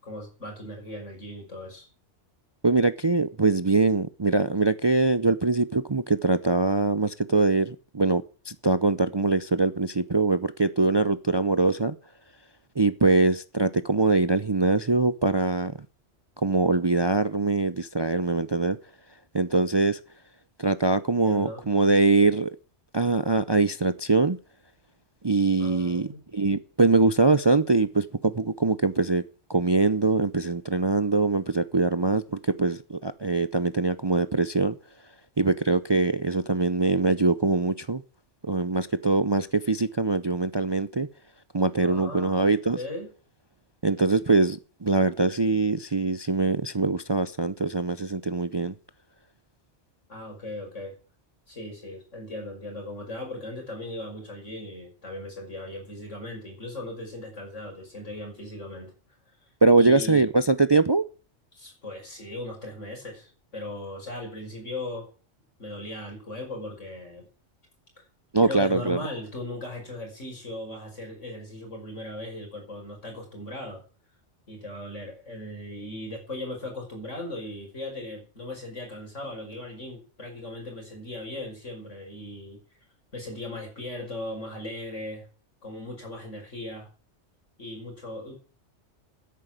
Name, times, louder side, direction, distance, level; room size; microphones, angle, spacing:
voice 1, 0.0-1.9 21.2-21.6 25.6-26.2 41.8-43.1 50.1-51.0 51.5-58.9 59.8-60.4 61.5-65.1 65.6-67.3 68.0-68.1 68.4-73.8 74.5-82.6 83.1-85.3 85.6-86.9 87.6-88.3, left 1 dB, 80° left, 6.0 m, -38 dB
voice 2, 2.6-11.9 12.8-15.7 16.4-18.8 19.3-20.0 20.6-22.5 22.9-24.4 25.2-26.1 26.3-29.2 29.5-34.8 35.4-38.0 38.4-41.1 41.5-42.8 43.8-48.7 59.6-61.0 68.3-69.0, right 3 dB, 30° right, 0.5 m, -23 dB
10.5 x 8.9 x 9.2 m
omnidirectional pair, 1.2 m